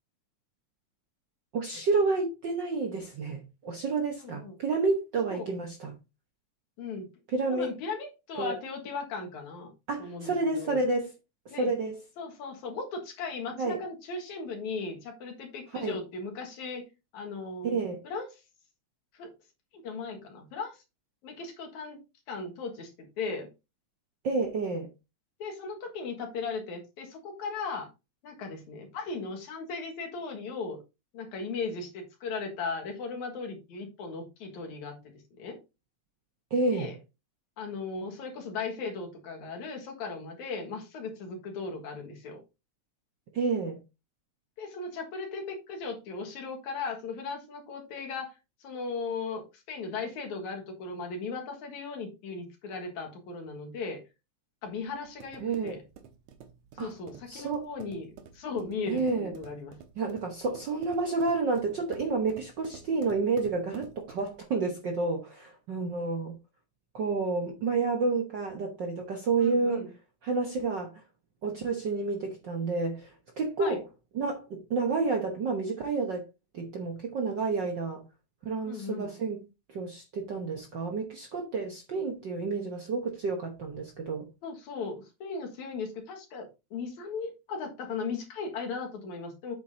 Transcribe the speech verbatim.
お城は行ってないですね。お城ですか？ピラミッドは行きました。うん。ピラミッド。ピラミッドはテオティワカンかな。あ、それです、それです。それです。そうそうそう。もっと近い街中の中心部に、チャプルテペック城っていう昔、あの、フランス、フスペインの前かな。フランス、メキシコを短期間統治してて、ええ、ええ。で、その時に建てられたやつで、そこから、なんかですね、パリのシャンゼリゼ通りを、なんかイメージして作られたレフォルマ通りっていう一本の大きい通りがあってですね。ええ。で、あの、それこそ大聖堂とかがあるソカロまでまっすぐ続く道路があるんですよ。ええ。で、そのチャプルテペック城っていうお城から、そのフランスの皇帝が、そのスペインの大聖堂があるところまで見渡せるようにっていう風に作られたところなので、見晴らしが良くて、ええ、そうそう、先の方にそう見えるっていうのがあります。いや、だからそ、そんな場所があるなんて、ちょっと今メキシコシティのイメージがガラッと変わったんですけど、あの、こう、マヤ文化だったりとか、そういううん話がを中心に見てきたんで、結はい。構な、長い間、まあ短い間って言っても結構長い間、フランスが占拠してたんですか？メキシコってスペインっていうイメージがすごく強かったんですけど。そうそう、スペインが強いんですけど、確かに、さんねんかだったかな、短い間だったと思います。でも、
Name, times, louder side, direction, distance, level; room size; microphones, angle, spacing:
voice 1, 1.5-6.0 7.3-7.7 8.4-8.5 9.9-11.1 11.4-12.0 13.6-13.8 15.7-16.0 17.6-18.0 24.2-24.9 36.5-36.9 43.3-43.8 55.4-55.8 56.8-56.9 57.3-57.7 58.9-59.3 60.0-66.4 66.9-69.8 70.2-71.0 71.4-73.8 74.1-76.3 76.5-78.1 78.4-84.3, right 3 dB, 60° right, 1.2 m, -30 dB
voice 2, 4.2-4.5 5.3-5.5 6.8-7.1 7.5-9.7 10.0-10.8 11.5-11.7 12.2-16.9 17.1-17.8 18.0-18.3 19.1-19.3 19.7-20.8 21.2-22.0 22.3-22.9 23.2-23.5 25.4-27.9 28.2-30.8 31.1-35.0 35.4-35.6 36.7-37.0 37.6-42.4 44.6-48.3 48.6-54.0 54.6-55.8 56.8-59.7 69.4-69.9 73.6-73.8 78.7-79.1 84.4-89.6, left 4 dB, 80° left, 3.0 m, -37 dB
sound 1, 54.7-64.4, right 7 dB, 80° right, 2.4 m, -50 dB
8.2 x 7.4 x 2.7 m
omnidirectional pair, 3.4 m